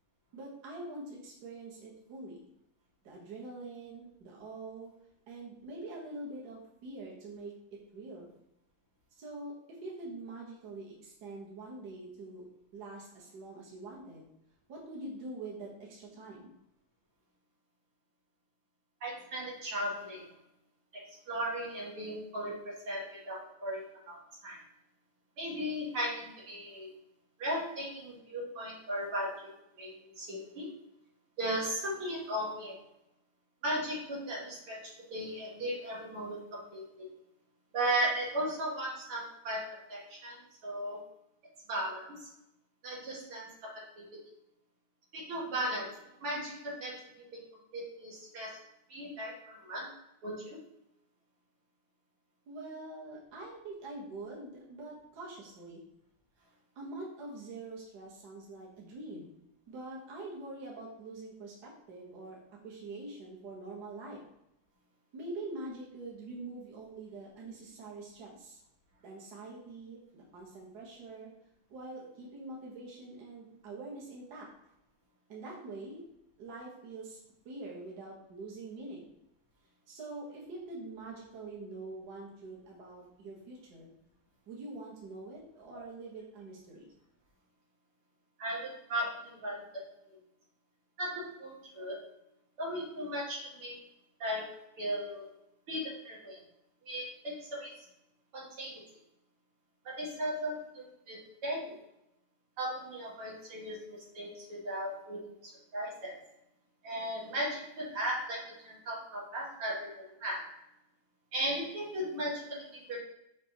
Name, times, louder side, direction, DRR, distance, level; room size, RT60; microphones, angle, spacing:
voice 1, 0.3-2.4 3.0-4.9 5.3-7.5 7.9-8.3 9.1-12.5 12.7-14.3 14.7-16.5 52.5-55.8 56.8-59.4 59.7-64.2 65.1-68.6 69.0-71.3 71.7-74.5 75.3-76.0 76.4-77.2 77.5-79.1 79.9-83.9 84.5-86.9, right 2 dB, 50° right, -4 dB, 1.8 m, -45 dB
voice 2, 19.0-20.3 21.3-24.2 24.4-24.6 25.4-26.9 27.4-30.7 31.4-32.8 33.6-34.8 35.1-37.1 37.7-40.4 40.6-41.0 41.7-42.3 42.8-43.7 44.0-44.1 45.1-47.4 47.7-48.5 48.9-49.9 50.2-50.6 88.4-89.8 90.1-90.2 91.0-92.0 92.6-93.8 94.2-95.3 95.7-96.4 96.9-97.7 98.3-98.8 99.8-101.8 102.6-106.2 106.8-110.4 111.3-113.0, right 1 dB, 85° right, -5 dB, 2.8 m, -37 dB
5.9 x 5.8 x 3.0 m, 0.82 s
omnidirectional pair, 2.4 m